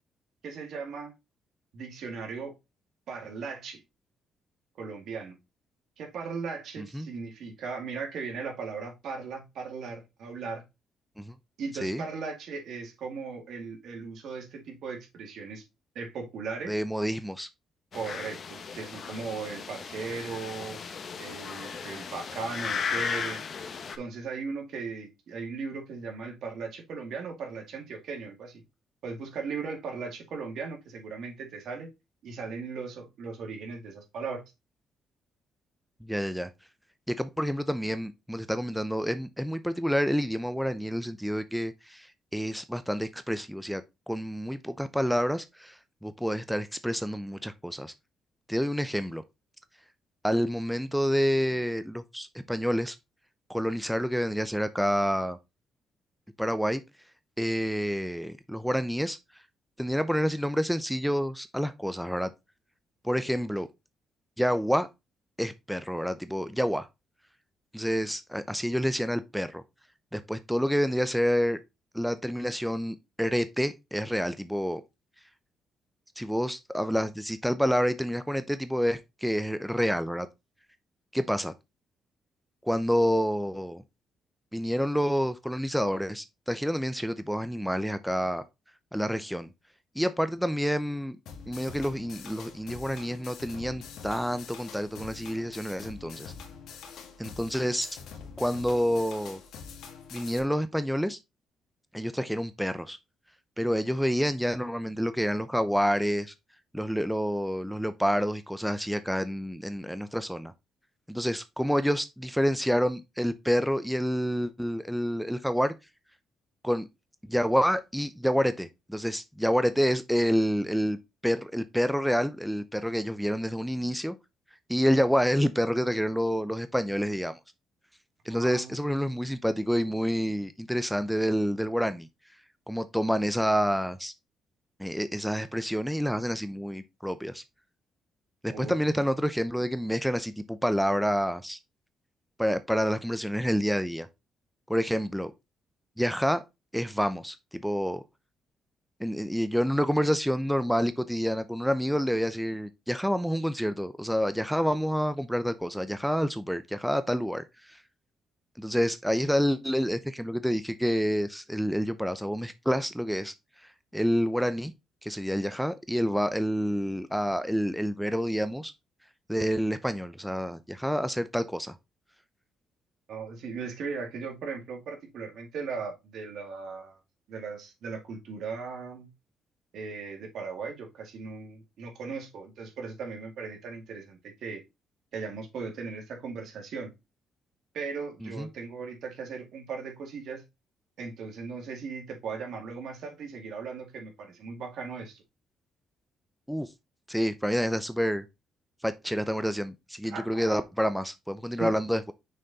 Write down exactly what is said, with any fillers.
que se llama Diccionario Parlache colombiano. Que parlache Ujú, significa, mira que viene la palabra parla, parlar, hablar. ujú. Y entonces Sí, parlache es como el, el uso de este tipo de expresiones eh, de populares. modismos. Correcto, que sí, como el parcero, el, el bacano, el chévere. Entonces hay uno que, hay un libro que se llama El Parlache Colombiano o Parlache Antioqueño, algo así. Puedes buscar libro del Parlache Colombiano que seguramente te sale y salen los, los orígenes de esas palabras. Ya, ya, ya. Y acá, por ejemplo, también, como te estaba comentando, es, es muy particular el idioma guaraní en el sentido de que es bastante expresivo. O sea, con muy pocas palabras vos podés estar expresando muchas cosas. Te doy un ejemplo. Al momento de los españoles colonizar lo que vendría a ser acá el Paraguay, eh, los guaraníes tendían a poner así nombres sencillos a las cosas, ¿verdad? Por ejemplo, Yaguá es perro, ¿verdad? Tipo, Yaguá. Entonces, a- así ellos le decían al perro. Después, todo lo que vendría a ser la terminación rete es real. Tipo, si vos hablas, decís tal palabra y terminas con ete, tipo, es que es real, ¿verdad? ¿Qué pasa? Cuando vinieron los colonizadores, trajeron también cierto tipo de animales acá a la región. Y aparte también, medio que los, in- los indios guaraníes no tenían tanto contacto con la civilización en ese entonces. Entonces, cuando vinieron los españoles, ellos trajeron perros, pero ellos veían ya normalmente lo que eran los jaguares, los, le- lo- los leopardos y cosas así acá en, en- en nuestra zona. Entonces, ¿cómo ellos diferenciaron el perro y el, el- el jaguar? Con jaguar y jaguarete. Entonces, jaguarete es el, el, per- el perro real, el perro que ellos vieron desde un inicio, y el jaguar es el perro que trajeron lo- los españoles, digamos. Entonces, Ah, eso por ejemplo es muy simpático y muy interesante del, del guaraní. Cómo toman esas, eh, esas expresiones y las hacen así muy propias. Después también ok. está otro ejemplo de que mezclan así tipo palabras para, para las conversaciones en el día a día. Por ejemplo, yajá es vamos. Tipo, en- en- y yo en una conversación normal y cotidiana con un amigo le voy a decir, yajá vamos a un concierto. O sea, yajá vamos a comprar tal cosa. Yajá al súper. Yajá a tal lugar. Entonces, ahí está el, el- este ejemplo que te dije que es el, el Yopara. O sea, vos mezclas lo que es el guaraní, que sería el yajá, y el, va- el, ah, el, el verbo, digamos, del español. O sea, yajá, hacer tal cosa. No, sí, es que mira que yo, por ejemplo, particularmente de la, de la, de las, de la cultura eh, de Paraguay, yo casi no, no conozco. Entonces, por eso también me parece tan interesante que, que hayamos podido tener esta conversación. Pero yo Ujú. tengo ahorita que hacer un par de cosillas, entonces no sé si te puedo llamar luego más tarde y seguir hablando, que me parece muy bacano esto. Uh, sí, para mí también está súper fachera esta conversación. Así que yo creo que da para más. Podemos continuar hablando después.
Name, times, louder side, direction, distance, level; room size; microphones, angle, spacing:
voice 1, 0.4-1.1 1.7-2.5 3.1-3.8 4.8-5.4 6.0-10.6 11.6-15.6 16.0-16.8 17.9-20.8 21.2-23.4 24.0-28.6 29.0-31.9 32.2-34.4 63.4-63.5 128.3-128.8 138.5-138.8 173.1-177.0 177.3-179.1 179.7-184.6 185.1-186.9 187.7-190.4 191.0-195.2 200.1-200.6 201.6-201.8, right 5 dB, 70° right, 2.1 m, -38 dB
voice 2, 6.8-7.1 11.2-11.3 11.8-12.0 16.7-17.5 36.0-36.5 37.1-47.9 48.5-49.2 50.2-53.0 53.5-55.4 56.4-56.8 57.4-59.2 59.8-62.3 63.0-63.7 64.4-64.9 65.4-66.9 67.7-69.6 70.1-71.6 71.9-74.8 76.2-80.3 81.1-81.5 82.6-83.8 84.5-88.4 88.9-89.5 90.0-91.2 91.5-96.3 97.2-98.0 98.4-99.4 100.1-101.2 101.9-103.0 103.6-106.3 106.7-110.5 111.1-115.7 116.6-116.9 117.3-121.0 121.2-124.2 124.7-127.4 128.3-132.1 132.7-134.1 134.8-137.4 138.4-141.6 142.4-144.1 144.7-145.3 146.0-146.4 146.7-148.0 149.0-157.8 158.6-163.3 163.9-164.7 165.0-168.7 169.3-171.8 188.2-188.5 196.5-196.7 197.1-198.3 198.8-202.1, equal, ahead, 0.6 m, -28 dB
sound 1, 17.9-24.0, left 6 dB, 50° left, 1.1 m, -36 dB
sound 2, 91.3-100.4, left 6 dB, 80° left, 1.6 m, -45 dB
6.4 x 4.4 x 4.0 m
cardioid pair, 90°, 0 cm